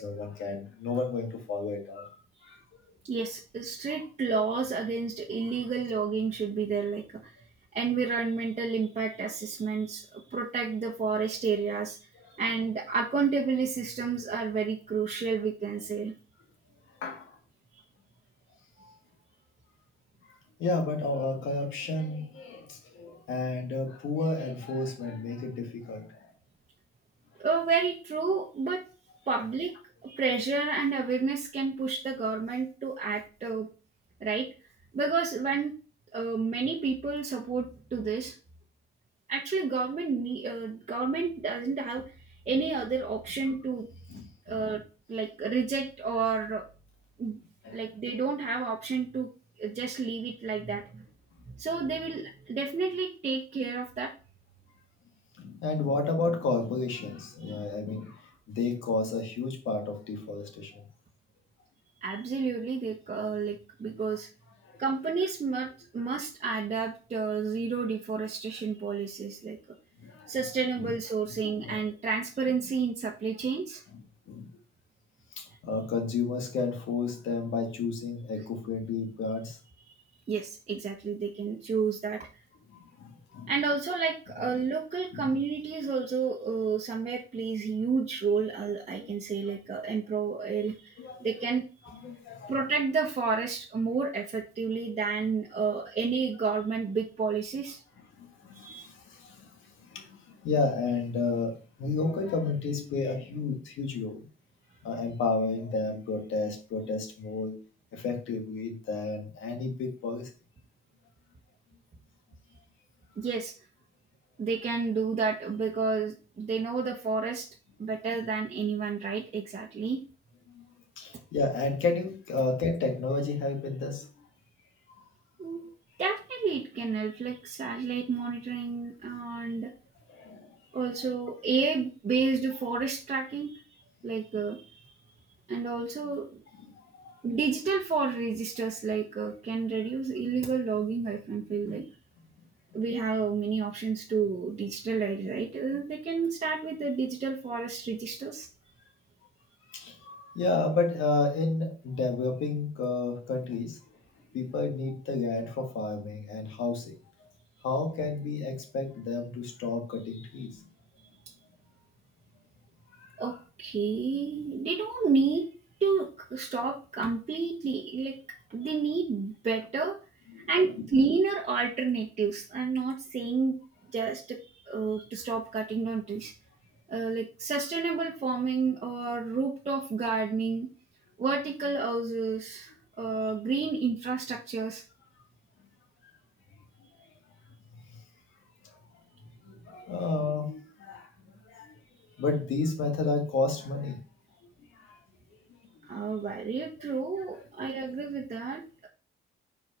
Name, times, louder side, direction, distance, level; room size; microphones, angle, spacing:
voice 1, 0.0-2.2 2.4-2.6 17.0-17.4 20.6-26.3 44.1-44.7 47.6-47.8 55.4-60.8 63.8-64.0 64.6-64.8 70.0-70.4 70.8-70.9 71.4-71.8 74.3-74.5 75.4-79.6 82.7-83.5 85.1-85.3 89.0-89.1 91.0-91.3 91.9-92.5 98.2-99.5 99.9-104.3 104.8-107.6 107.9-110.3 120.5-120.6 121.0-124.1 124.9-125.0 129.1-129.2 130.1-130.5 136.6-137.1 141.7-141.8 142.7-142.8 149.7-153.8 154.3-157.3 157.6-160.7 162.9-163.1 168.6-168.7 170.3-170.7 187.9-188.0 189.4-191.7 192.2-194.0 194.8-195.0, left 3 dB, 75° left, 1.6 m, -32 dB
voice 2, 3.0-7.3 7.7-12.0 12.4-16.1 18.8-18.9 27.4-28.8 29.3-29.7 30.0-33.7 34.2-34.5 34.9-35.7 36.1-38.3 39.3-42.0 42.5-43.9 44.5-44.8 45.1-46.6 47.2-47.4 47.7-49.3 49.6-51.0 51.5-54.1 57.5-57.6 62.0-64.3 64.8-69.6 70.3-73.8 80.3-82.3 83.5-91.6 92.5-97.8 98.6-98.9 113.2-113.5 114.4-117.5 117.8-120.0 125.4-125.6 126.0-129.7 130.7-133.6 134.0-134.8 135.5-136.4 137.2-141.8 142.7-148.5 163.2-165.5 165.8-168.2 168.5-170.0 170.5-173.6 173.9-176.3 176.9-180.7 181.2-184.8 195.9-198.9, right 5 dB, 35° right, 1.1 m, -30 dB
4.7 x 4.7 x 5.4 m
cardioid pair, 90°, 20 cm